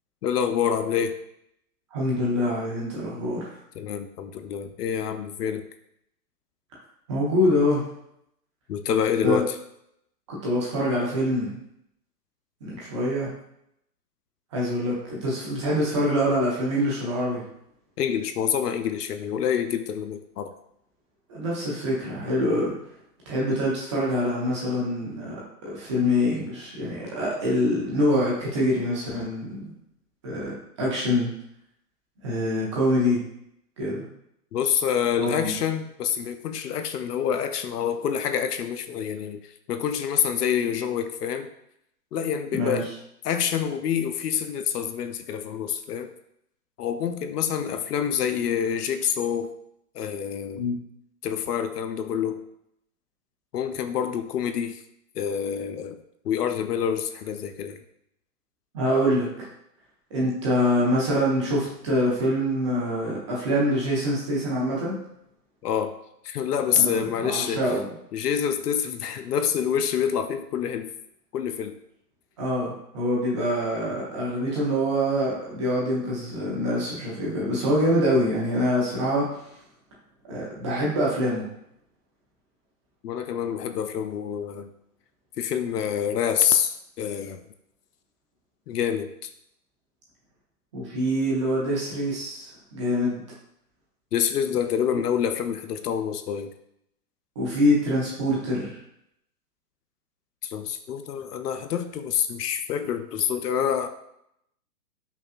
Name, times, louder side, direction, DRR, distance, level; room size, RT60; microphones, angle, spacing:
voice 1, 0.2-1.2 3.8-5.6 8.7-9.5 18.0-20.5 34.5-39.4 39.7-41.5 42.1-42.9 43.2-46.1 46.8-49.5 49.9-50.7 51.2-52.4 53.5-54.8 55.2-57.8 65.6-65.9 66.2-67.7 68.1-70.9 71.3-71.8 83.0-84.7 85.4-87.4 88.7-89.3 94.1-96.5 100.4-103.9, left 8 dB, 70° left, 9 dB, 0.5 m, -27 dB
voice 2, 1.9-3.4 7.1-7.8 9.2-9.4 10.3-11.6 12.6-13.3 14.5-17.4 21.3-22.7 23.3-25.4 25.6-29.7 30.2-31.3 32.2-33.2 33.8-34.0 35.2-35.5 42.5-42.8 50.5-50.7 58.7-59.5 60.1-65.0 66.7-67.9 72.4-79.3 80.3-81.5 90.7-93.2 97.4-98.7, equal, 20° right, -5 dB, 0.6 m, -25 dB
5.5 x 2.2 x 2.4 m, 0.76 s
hypercardioid pair, 145°, 49 cm